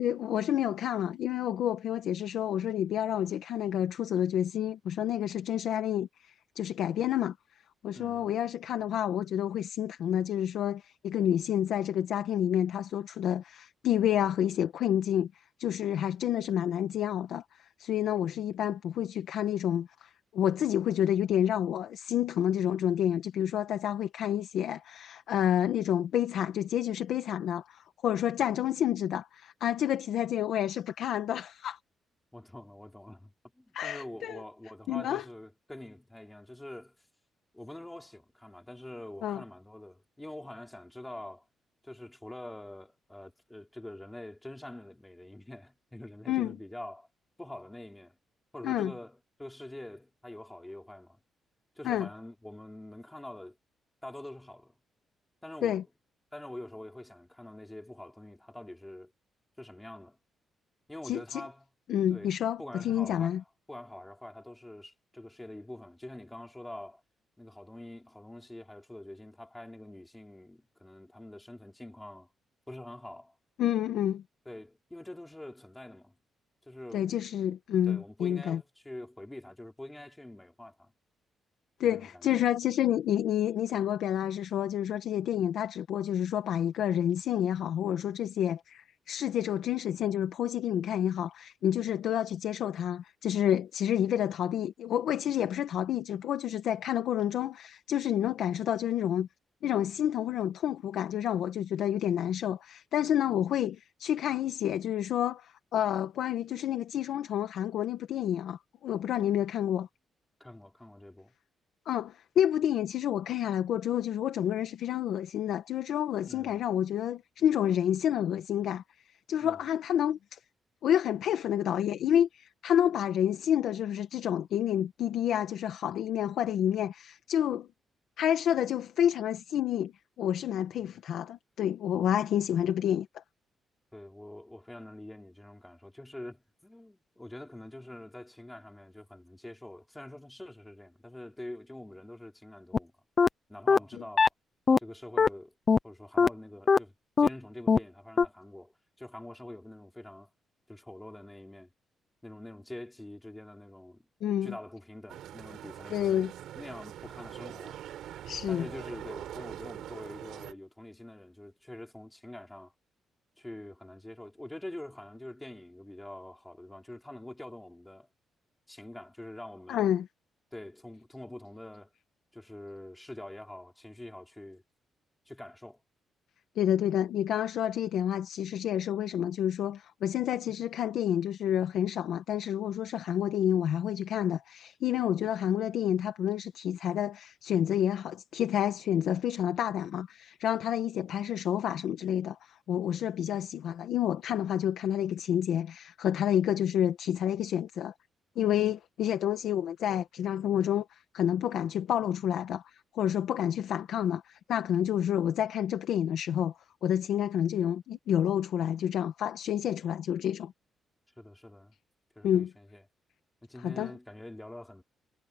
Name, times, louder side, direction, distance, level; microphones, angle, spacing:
voice 1, 0.0-7.3 7.8-15.3 15.6-17.4 17.8-31.8 33.7-34.4 34.9-35.2 39.2-39.4 46.3-46.6 48.6-48.9 51.8-52.1 55.6-55.8 61.0-61.4 61.9-63.4 73.6-74.2 76.9-78.6 81.8-99.3 99.6-109.9 111.8-118.8 119.3-120.4 120.8-127.7 128.2-129.9 130.2-133.1 154.2-154.5 155.9-156.3 158.2-158.7 169.7-170.1 176.5-197.9 198.3-202.6 202.9-206.5 206.8-210.5 212.2-212.5 213.6-213.9, left 10 dB, 70° left, 1.7 m, -29 dB
voice 2, 7.9-8.3 32.3-37.0 37.5-41.4 41.8-47.1 47.4-48.1 48.5-51.2 51.8-53.6 54.0-54.7 55.4-55.8 56.3-59.1 59.6-60.2 60.9-61.6 62.1-62.3 62.6-67.0 67.4-72.3 72.7-73.4 74.4-76.1 76.7-77.2 77.9-80.9 81.8-82.3 110.4-111.3 116.2-116.6 119.4-119.6 133.9-142.9 143.5-144.3 144.8-145.5 145.8-150.3 150.7-151.7 152.2-154.0 154.4-156.3 156.5-157.8 158.5-162.7 163.4-168.1 168.7-169.9 170.5-171.9 172.3-174.6 175.3-175.8 211.2-211.7 212.1-212.8 213.4-214.8, left 1 dB, 5° left, 4.6 m, -45 dB
sound 1, 142.7-142.8 143.2-143.3 143.7-143.8 144.2-144.3 144.7-144.8 145.2-145.3 145.7-145.8 146.2-146.3 146.7-146.8 147.2-147.3 147.7-147.8 148.2-148.3, left 5 dB, 30° left, 0.5 m, -20 dB
sound 2, 155.1-160.5, right 11 dB, 80° right, 5.3 m, -43 dB
cardioid pair, 170°, 0 cm